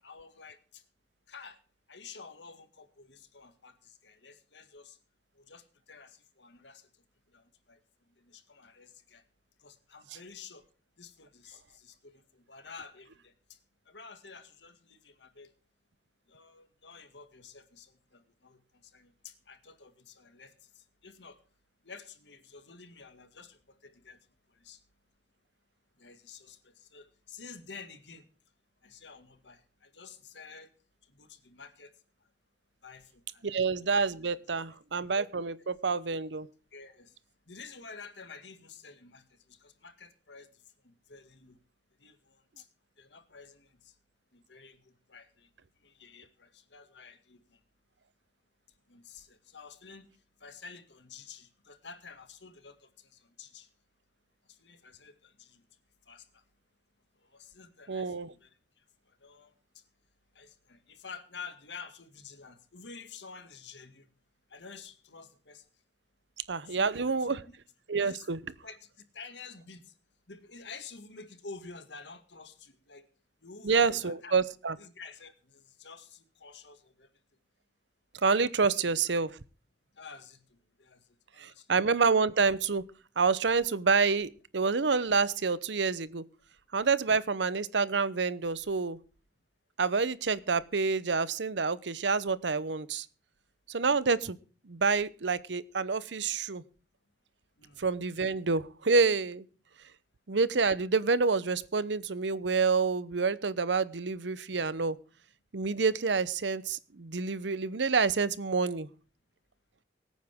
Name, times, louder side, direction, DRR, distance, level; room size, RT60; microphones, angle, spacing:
voice 1, 0.0-0.8 1.3-1.6 1.9-5.0 5.4-6.9 7.3-7.8 8.2-9.2 9.6-10.6 11.0-13.6 13.9-15.5 16.3-21.4 21.8-24.2 24.5-24.8 26.0-28.3 28.8-30.7 31.0-31.9 32.8-33.7 34.5-34.6 36.7-37.2 37.5-40.5 40.8-41.6 42.0-42.7 43.0-43.9 44.3-45.5 45.8-47.6 48.9-53.7 54.5-55.6 56.1-56.4 57.2-59.8 60.3-64.1 64.5-65.6 66.6-66.9 67.2-67.6 68.0-68.3 68.6-69.9 70.3-73.1 73.4-74.4 74.8-77.1 78.7-78.8 79.9-81.0 81.3-81.7 97.6-97.9, left 5 dB, 85° left, 8 dB, 2.1 m, -50 dB
voice 2, 33.4-36.5 57.9-58.3 66.5-67.4 67.9-68.4 73.6-74.8 78.2-79.4 81.4-82.8 83.2-86.2 86.7-89.0 89.8-93.1 93.7-94.4 94.6-96.6 97.8-99.4 100.3-105.0 105.5-108.9, right 4 dB, 90° right, 18 dB, 0.8 m, -28 dB
23.5 x 9.4 x 3.6 m, 0.38 s
head